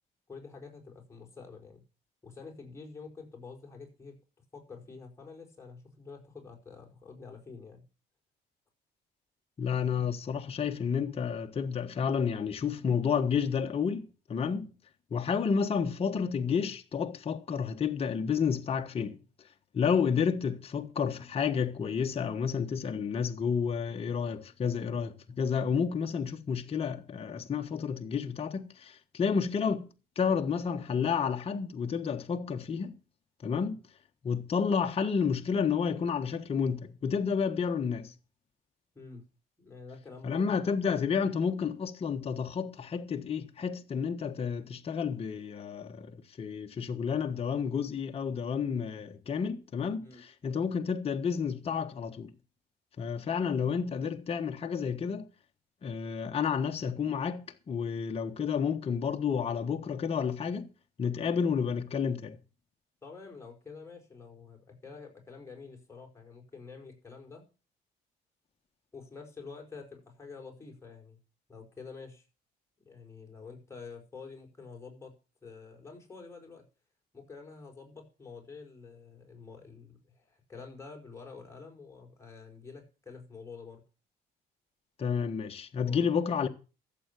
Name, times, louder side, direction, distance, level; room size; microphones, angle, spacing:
voice 1, 0.3-1.8 2.2-4.1 4.5-7.8 38.9-39.2 39.6-40.5 50.0-50.2 63.0-67.4 68.9-71.2 71.5-72.2 72.9-75.1 75.4-76.6 77.1-83.8 85.9-86.1, left 4 dB, 15° left, 5.2 m, -48 dB
voice 2, 9.6-14.0 14.3-14.7 15.1-19.2 19.7-32.9 33.4-33.8 34.2-38.1 40.2-52.3 53.0-55.3 55.8-60.7 61.0-62.4 85.0-86.5, left 6 dB, 35° left, 1.4 m, -30 dB
14.0 x 7.8 x 6.9 m
cardioid pair, 110°, 17 cm